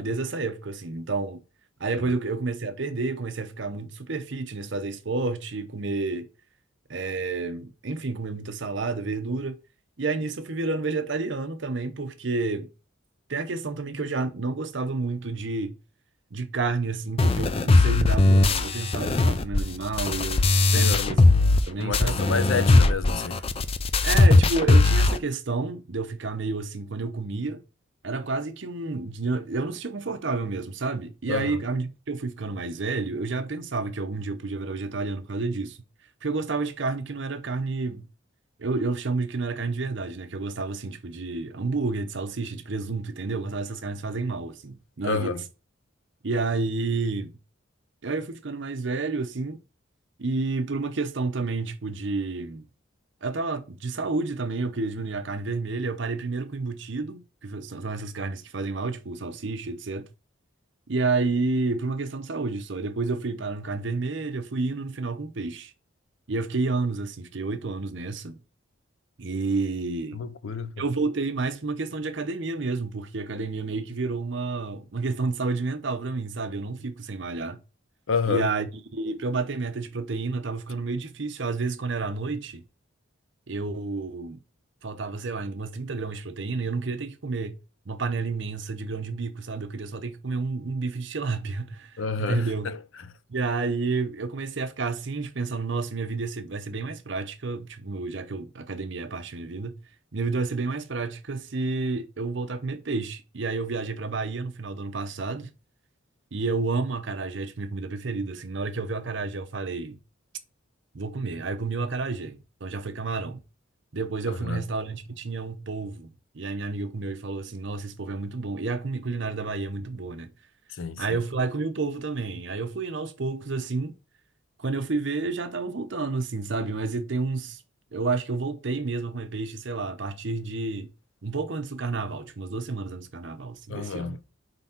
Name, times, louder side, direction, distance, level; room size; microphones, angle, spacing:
voice 1, 0.0-1.4 1.8-6.3 6.9-9.6 10.0-12.7 13.3-15.8 16.3-20.5 20.7-21.2 21.7-22.9 24.0-27.6 28.0-35.8 36.2-38.1 38.6-45.3 46.2-47.3 48.0-49.6 50.2-52.6 53.2-60.1 60.9-65.7 66.3-68.4 69.2-70.2 70.8-77.6 78.3-82.6 83.5-84.4 84.8-87.6 87.9-91.9 92.2-92.7 93.3-99.7 100.1-105.5 106.3-110.0 110.9-113.4 113.9-120.3 121.0-123.9 124.6-127.6 127.9-130.9 131.2-134.2, right 3 dB, 60° right, 0.7 m, -30 dB
sound 1, 17.2-21.7 21.9-25.2, left 2 dB, 30° left, 0.4 m, -19 dB
voice 2, 20.7-21.2 21.8-23.4 31.3-31.6 45.0-45.4 70.1-70.8 78.1-78.5 92.0-92.8 114.3-114.6 120.7-121.2 133.7-134.2, left 5 dB, 75° left, 0.6 m, -29 dB
4.5 x 4.0 x 5.6 m
head